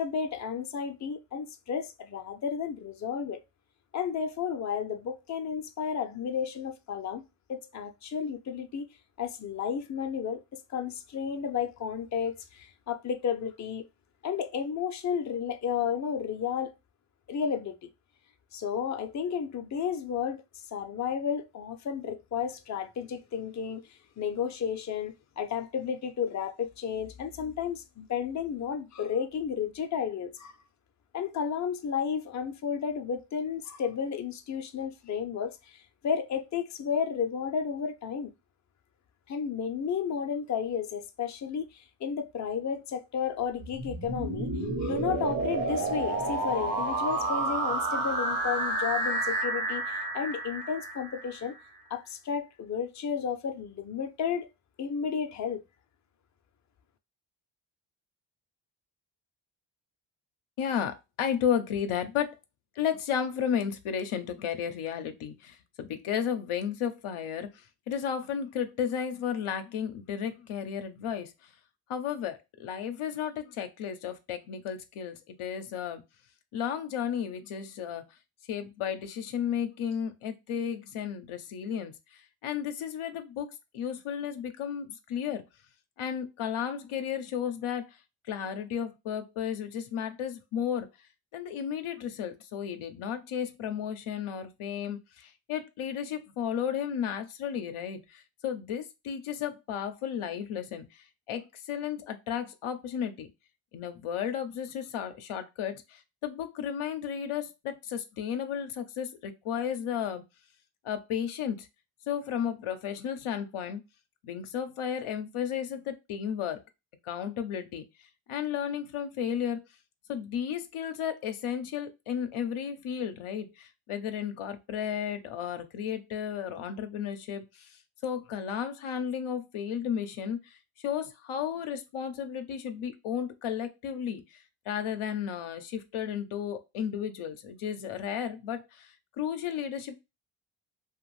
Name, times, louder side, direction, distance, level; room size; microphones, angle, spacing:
voice 1, 0.0-3.4 3.9-8.9 9.2-10.4 10.7-13.8 14.2-16.7 17.3-17.8 18.5-20.4 20.7-23.8 24.2-30.6 31.1-38.3 39.3-44.5 44.8-51.6 51.9-54.5 54.8-55.6, left 7 dB, 35° left, 0.5 m, -32 dB
sound 1, 43.6-51.5, right 2 dB, 45° right, 0.9 m, -30 dB
voice 2, 60.6-62.3 62.8-71.3 71.9-76.0 76.5-78.0 78.5-85.4 86.0-88.0 88.3-90.9 91.3-103.3 103.7-110.2 110.8-111.7 112.1-113.8 114.2-116.6 117.1-117.8 118.3-119.6 120.1-127.8 128.0-130.6 130.8-140.0, left 8 dB, 80° left, 0.6 m, -33 dB
2.5 x 2.3 x 3.0 m
cardioid pair, 65°, 49 cm